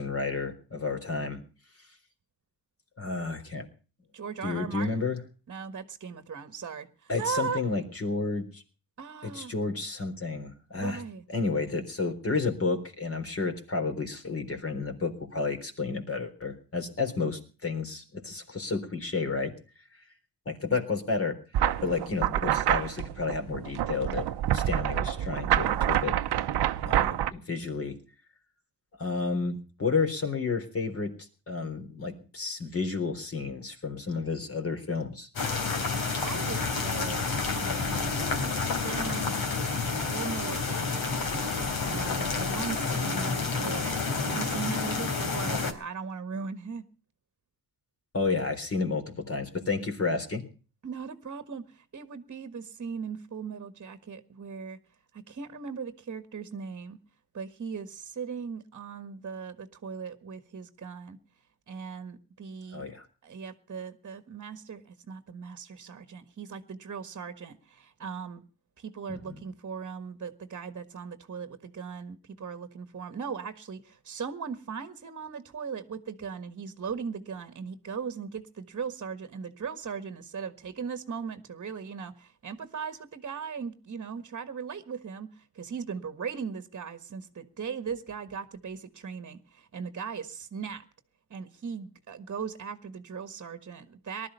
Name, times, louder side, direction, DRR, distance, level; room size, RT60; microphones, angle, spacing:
voice 1, 0.0-1.4 3.0-3.7 4.4-5.2 7.1-8.6 9.2-11.0 11.3-19.5 20.5-21.4 21.8-24.2 24.5-26.1 26.8-28.0 29.0-35.3 48.1-50.4 62.7-63.0 69.1-69.4, left 4 dB, 35° left, 6 dB, 3.9 m, -31 dB
voice 2, 4.1-5.1 5.5-7.6 9.0-9.5 10.8-11.2 36.2-38.2 38.8-39.4 40.1-41.2 41.8-46.9 50.8-54.8 55.1-57.0 57.3-61.2 61.7-62.9 63.2-68.4 68.8-90.9 91.3-94.3, right 6 dB, 40° right, 10 dB, 1.6 m, -38 dB
sound 1, 21.5-27.3, right 11 dB, 80° right, 1.1 m, -27 dB
sound 2, 35.4-45.7, left 4 dB, 60° left, 4.0 m, -29 dB
19.5 x 12.5 x 5.5 m, 0.38 s
cardioid pair, 120°, 39 cm